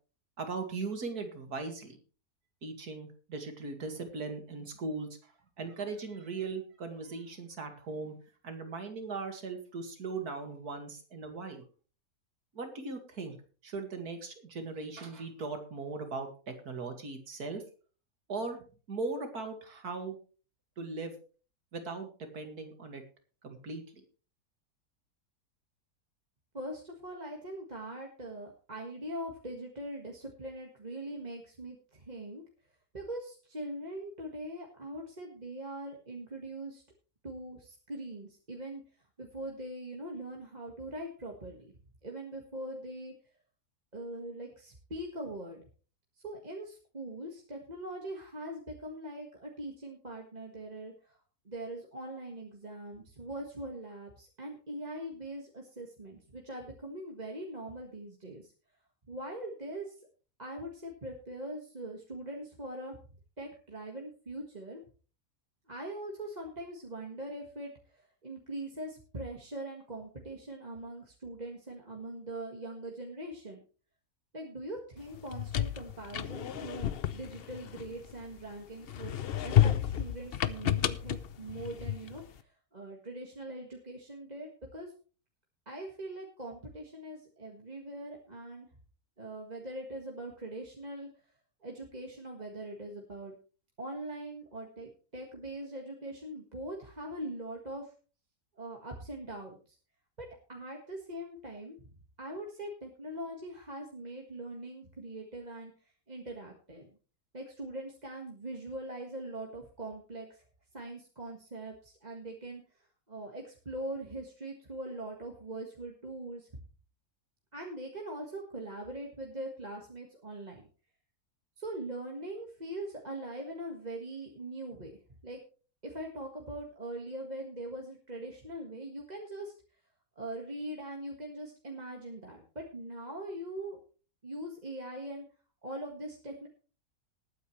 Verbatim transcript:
about using it wisely, teaching digital discipline in schools, encouraging real conversations at home, and reminding ourselves to slow down once in a while. What do you think? Should the next generation be taught more about technology itself or more about how to live without depending on it completely? First of all, I think that uh, idea of digital discipline, it really makes me think, because children today, I would say, they are introduced to screens even before they you know learn how to write properly, even before they uh, like speak a word. So in schools, technology has become like a teaching partner. There are there is online exams, virtual labs, and A I based assessments, which are becoming very normal these days. While this, I would say, prepares uh, students for a tech driven future, I also sometimes wonder if it increases pressure and competition among students and among the younger generation. Like, do you think constant comparison through digital grades and rankings would affect students' mental health more than you know uh, traditional education did? Because I feel like competition is everywhere, and uh, whether it is about traditional education or whether it is about online or tech tech based education, both have a lot of uh, ups and downs. But at the same time, I would say technology has made learning creative and interactive. Like, students can visualize a lot of complex science concepts, and they can uh, explore history through a lot of virtual tools, and they can also collaborate with their classmates online. So learning feels alive in a very new way. Like, if I talk about earlier when there was a traditional way, you can just uh, read and you can just imagine that. But now you use A I and all of this technology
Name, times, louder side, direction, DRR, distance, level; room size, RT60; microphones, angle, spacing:
voice 1, 0.4-2.0 2.6-8.1 8.4-11.6 12.5-13.4 13.6-17.6 18.3-18.6 18.9-20.2 20.8-21.1 21.7-22.1 22.3-23.0 23.4-23.8, right 3 dB, 90° right, 6 dB, 2.6 m, -39 dB
voice 2, 26.5-32.4 32.9-36.8 37.2-38.8 39.2-41.7 42.0-43.1 43.9-45.6 46.2-51.2 51.5-58.5 59.1-60.0 60.4-63.0 63.4-64.8 65.7-73.6 74.3-79.2 79.4-84.9 85.7-88.7 89.2-91.1 91.6-93.3 93.8-97.9 98.6-99.8 100.5-101.8 102.2-105.7 106.1-106.9 107.3-110.4 110.7-112.6 113.1-116.5 117.5-120.6 121.6-124.9 125.2-125.4 125.8-129.5 130.2-133.8 134.2-135.2 135.6-136.5, right 1 dB, 30° right, 0 dB, 1.8 m, -42 dB
sound 1, 75.1-78.4 78.9-82.3, left 10 dB, 55° left, 0.7 m, -31 dB
19.5 x 9.4 x 3.2 m, 0.37 s
omnidirectional pair, 1.6 m